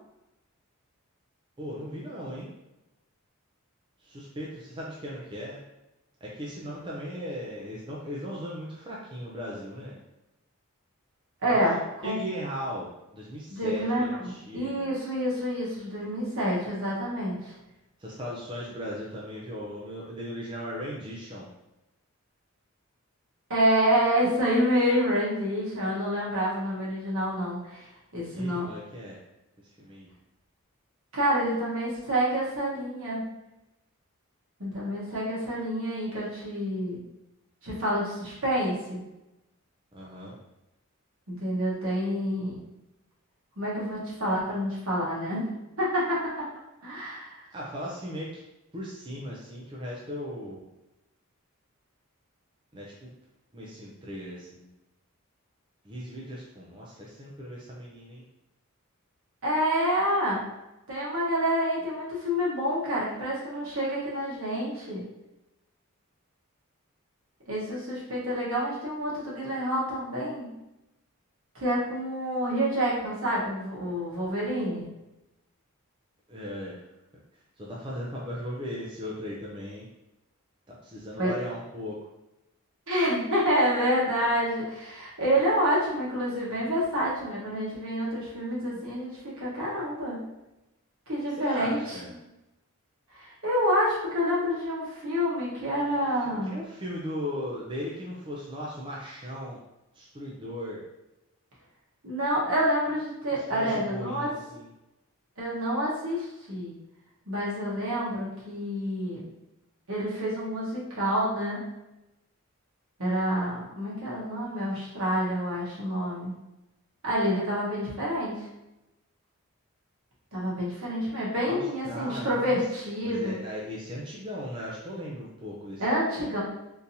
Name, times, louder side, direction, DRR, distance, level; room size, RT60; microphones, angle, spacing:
voice 1, 1.6-2.5 4.0-5.6 6.2-10.0 11.5-11.6 12.0-14.9 18.0-21.5 28.3-29.2 29.8-30.1 39.9-40.4 47.5-48.4 48.7-50.7 52.7-53.1 53.5-54.7 55.8-58.2 76.3-76.8 77.6-79.9 80.7-82.0 91.4-92.1 95.9-99.6 99.9-100.8 103.4-104.7 121.4-122.6 123.0-125.8, equal, 20° right, -4 dB, 0.4 m, -37 dB
voice 2, 11.4-11.8 12.0-12.2 13.5-17.5 23.5-28.7 31.1-33.2 34.6-37.0 37.6-39.0 41.3-42.6 43.6-45.5 45.8-46.2 46.8-47.5 59.4-60.4 60.9-65.0 67.5-70.5 71.5-74.9 81.2-81.3 82.9-90.2 91.1-92.2 93.1-96.6 102.0-104.3 105.4-106.7 107.3-109.2 109.9-111.6 113.0-116.3 117.0-118.5 120.3-123.4 125.8-126.4, equal, 70° right, -6 dB, 1.4 m, -28 dB
3.7 x 2.7 x 2.8 m, 0.95 s
head